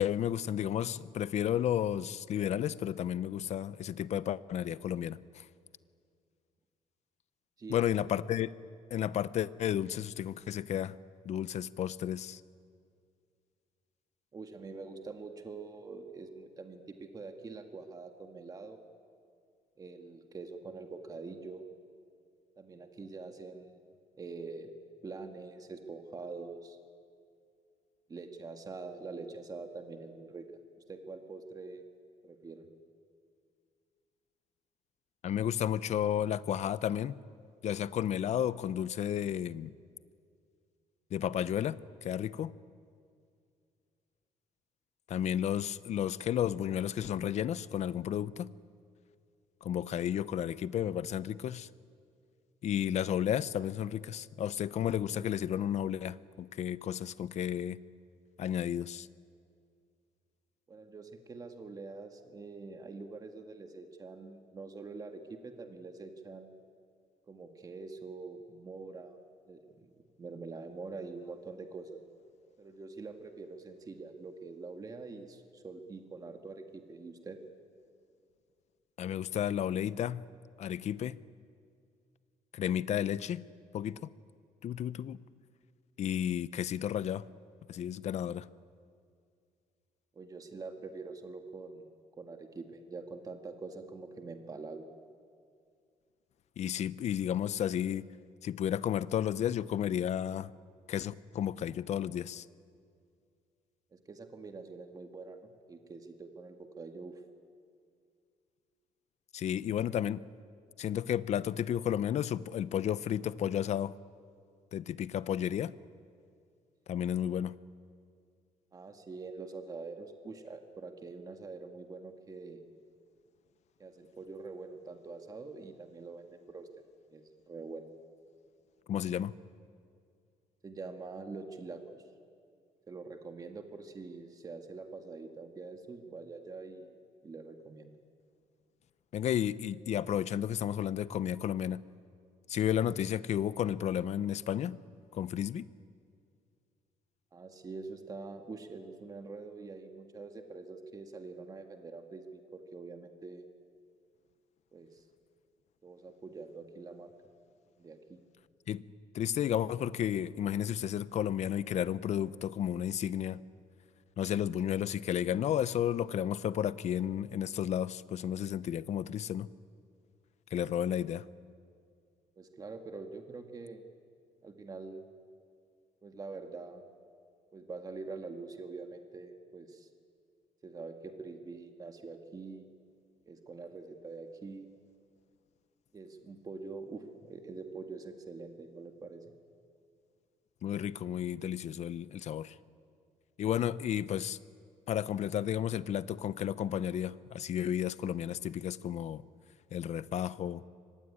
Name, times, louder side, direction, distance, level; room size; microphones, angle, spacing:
voice 1, 0.0-5.2 7.7-8.5 8.9-11.0 11.2-12.4 35.2-37.1 37.6-39.7 41.1-42.6 45.1-48.5 49.6-51.7 52.6-57.8 58.4-59.1 79.0-80.2 80.6-81.2 82.5-83.5 83.7-84.0 84.6-85.2 86.0-87.2 87.7-88.5 96.6-98.1 98.4-100.5 100.9-102.4 109.3-110.2 110.8-113.9 114.7-115.8 116.9-117.6 128.9-129.3 139.1-141.8 142.5-144.8 145.1-145.7 158.7-158.8 159.1-163.4 164.2-169.5 170.5-171.3 190.6-192.5 193.4-194.4 194.9-199.2 199.7-200.6, left 10 dB, 55° left, 0.8 m, -32 dB
voice 2, 14.3-18.8 19.8-21.7 22.6-23.7 24.2-24.7 25.0-26.8 28.1-30.4 30.9-31.8 32.2-32.7 60.7-66.5 67.3-69.2 69.5-69.9 70.2-72.0 72.6-77.4 90.1-91.9 92.2-94.9 103.9-107.2 118.7-122.6 123.8-126.7 127.1-127.8 130.6-131.8 132.9-136.9 137.2-137.9 147.3-153.4 154.7-155.0 155.8-157.1 157.8-158.2 170.7-170.9 172.4-173.8 174.4-175.0 176.0-176.8 177.5-179.9 180.6-182.7 183.3-184.7 185.9-189.2, right 4 dB, 25° right, 1.8 m, -45 dB
25.0 x 24.0 x 10.0 m
cardioid pair, 140°, 14 cm